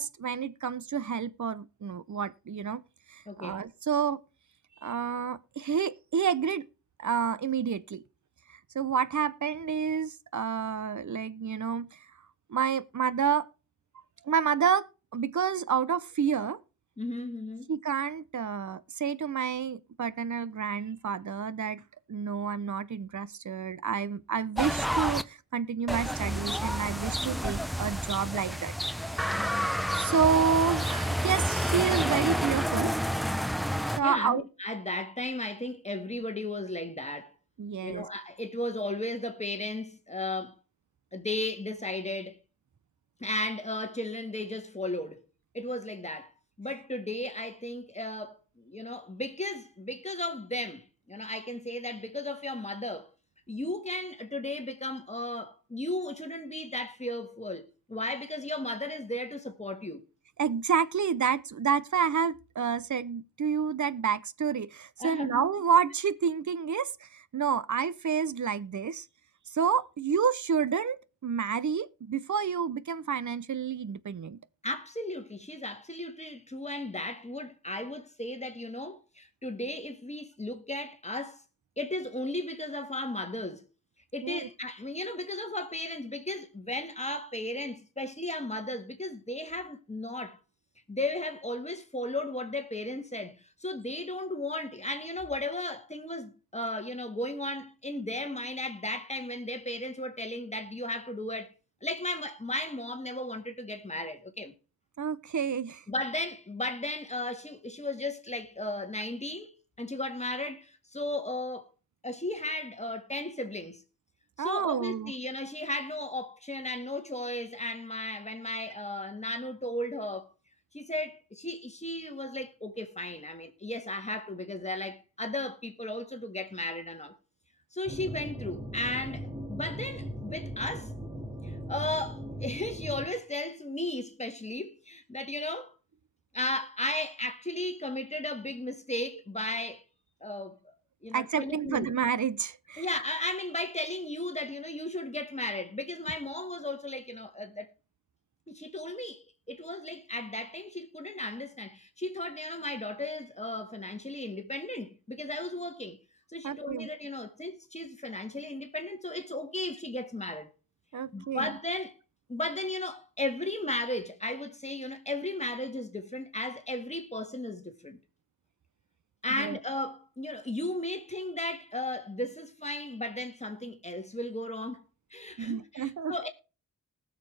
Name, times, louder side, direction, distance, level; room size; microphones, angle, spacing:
voice 1, 0.0-2.8 3.1-4.2 4.8-6.7 7.0-8.0 8.7-12.0 12.5-13.5 14.2-14.9 15.1-16.6 17.7-21.8 22.1-28.7 29.1-29.2 29.9-32.9 34.0-34.4 37.6-38.1 60.4-69.0 69.5-74.4 84.2-84.5 105.0-105.8 114.4-115.1 141.1-142.9 156.4-156.9 160.9-161.5 169.4-169.6 175.4-176.1, right 7 dB, 60° right, 0.7 m, -29 dB
voice 2, 3.3-3.6 17.0-17.7 29.2-29.8 33.9-37.3 37.8-40.5 41.1-42.4 43.2-45.2 45.5-46.3 46.6-53.1 53.5-60.0 65.0-65.4 74.6-81.4 81.8-83.7 84.1-90.4 90.9-101.5 101.8-104.5 105.9-111.7 112.0-113.8 114.4-120.3 120.7-127.2 127.7-130.9 131.4-135.7 136.3-139.8 140.2-140.7 141.0-141.9 142.8-147.7 148.5-156.0 156.3-160.5 161.1-161.9 162.3-168.0 169.2-174.8 175.1-176.3, left 1 dB, 20° left, 1.6 m, -35 dB
sound 1, 24.6-25.2 25.9-34.0, equal, ahead, 0.5 m, -30 dB
sound 2, 127.9-133.1, equal, 15° right, 1.9 m, -39 dB
19.5 x 6.7 x 3.3 m
wide cardioid pair, 75°, 34 cm